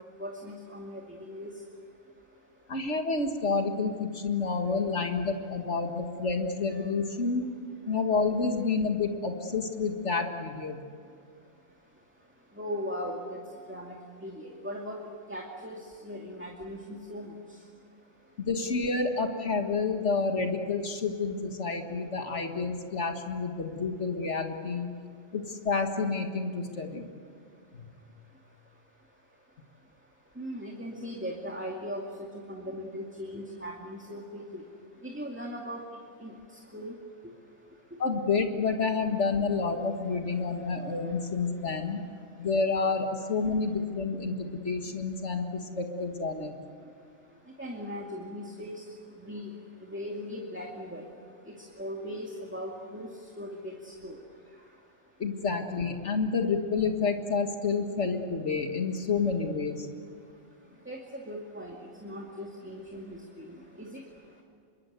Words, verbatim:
What's next on your reading list? I have a historical fiction novel lined up about the French Revolution. I have always been a bit obsessed with that period. Oh wow, that's a dramatic period. What about captures your imagination so much? The sheer upheaval, the radical shift in society, the ideals clashing with the brutal reality, it's fascinating to study. Hmm, I can see that the idea of such a fundamental change happening so quickly. Did you learn about it in school? A bit, but I have done a lot of reading on my own since then. There are so many different interpretations and perspectives on it. I can imagine mistakes be rarely black and white. It's always about whose story gets told. Exactly, and the ripple effects are still felt today in so many ways. That's a good point. It's not just ancient history, is it?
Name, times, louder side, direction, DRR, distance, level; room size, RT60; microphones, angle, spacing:
voice 1, 0.2-1.5 6.7-6.9 12.6-13.4 13.7-15.0 15.3-17.3 30.4-32.0 32.3-34.6 35.0-35.8 36.2-36.3 36.7-37.0 47.6-48.8 49.2-49.5 49.8-51.1 51.5-53.1 53.4-54.2 60.9-61.8 62.0-64.0, equal, 10° right, -1 dB, 2.3 m, -39 dB
voice 2, 2.7-7.5 7.9-10.8 18.4-24.9 25.3-27.1 27.7-27.9 38.0-42.0 42.4-46.6 55.2-59.9, left 4 dB, 75° left, 4 dB, 2.1 m, -29 dB
26.5 x 23.5 x 8.2 m, 2.3 s
omnidirectional pair, 1.2 m